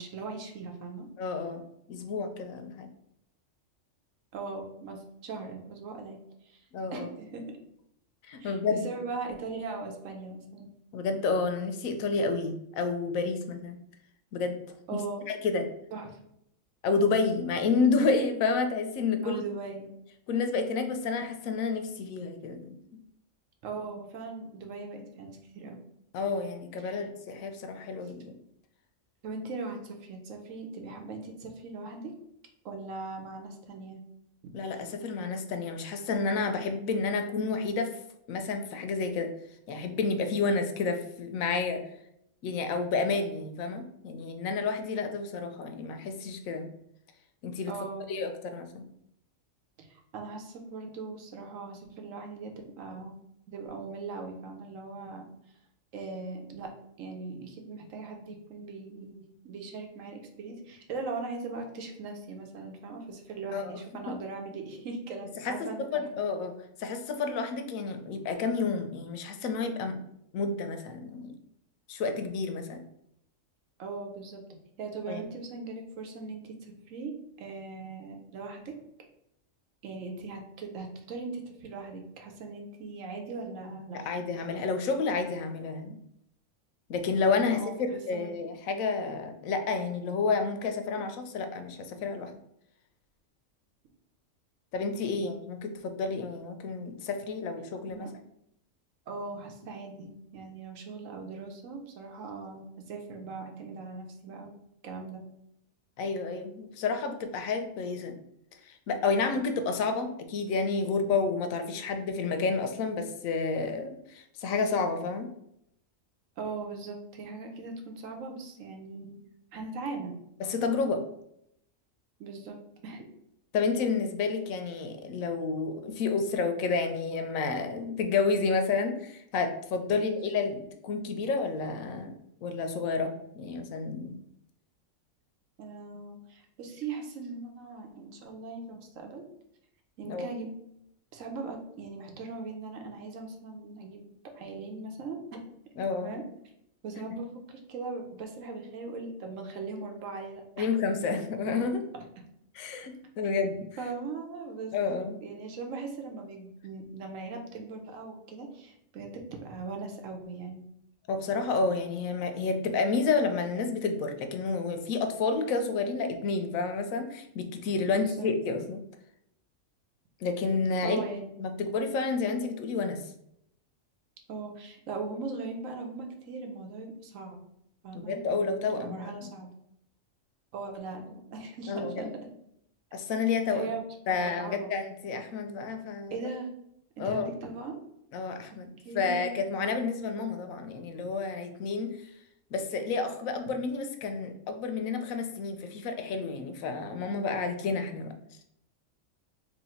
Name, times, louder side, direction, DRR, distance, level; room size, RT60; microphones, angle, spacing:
voice 1, 0.0-1.1 4.3-6.2 6.5-6.6 6.9-7.4 8.4-10.7 14.9-15.3 15.9-16.1 19.2-19.9 23.6-25.8 26.8-27.0 29.2-32.1 32.6-34.0 47.7-48.1 49.8-53.2 53.5-55.3 55.9-56.7 57.0-66.2 73.8-76.5 76.9-77.1 77.4-78.8 79.8-84.0 87.4-88.3 95.2-95.4 97.9-98.1 99.1-104.5 104.8-105.2 116.4-119.2 119.5-120.2 122.2-123.0 129.9-130.2 135.6-139.2 140.0-140.5 141.1-144.0 144.4-145.5 146.0-146.2 146.8-150.7 153.8-154.7 155.2-160.6 167.9-168.3 170.8-171.3 174.3-177.4 177.8-179.5 180.5-182.2 183.5-183.8 184.2-184.7 186.1-186.5 187.0-187.8 188.8-189.5, right 4 dB, 75° right, 3 dB, 1.1 m, -39 dB
voice 2, 1.2-1.6 1.9-2.9 6.7-7.1 8.3-8.8 10.9-13.8 14.3-14.6 14.9-15.0 15.3-15.7 16.8-19.4 20.3-22.8 26.1-28.3 34.5-37.9 38.3-39.3 39.7-41.8 42.4-46.7 47.4-47.7 48.1-48.8 63.5-63.8 65.4-66.5 66.8-70.0 70.3-71.3 71.9-72.8 75.1-75.2 83.9-86.0 86.9-92.3 94.7-98.1 106.0-108.2 108.6-115.3 120.4-121.0 123.5-134.2 140.1-140.3 145.8-146.1 150.6-151.8 152.6-153.7 154.7-155.2 161.1-168.8 170.2-171.0 171.4-173.0 177.9-179.1 181.7-182.1 182.9-183.7 184.1-186.2 187.0-187.3 188.1-188.7 188.9-192.0 192.5-198.2, left 4 dB, 90° left, 7 dB, 1.0 m, -30 dB
3.0 x 2.8 x 4.2 m, 0.75 s
omnidirectional pair, 1.4 m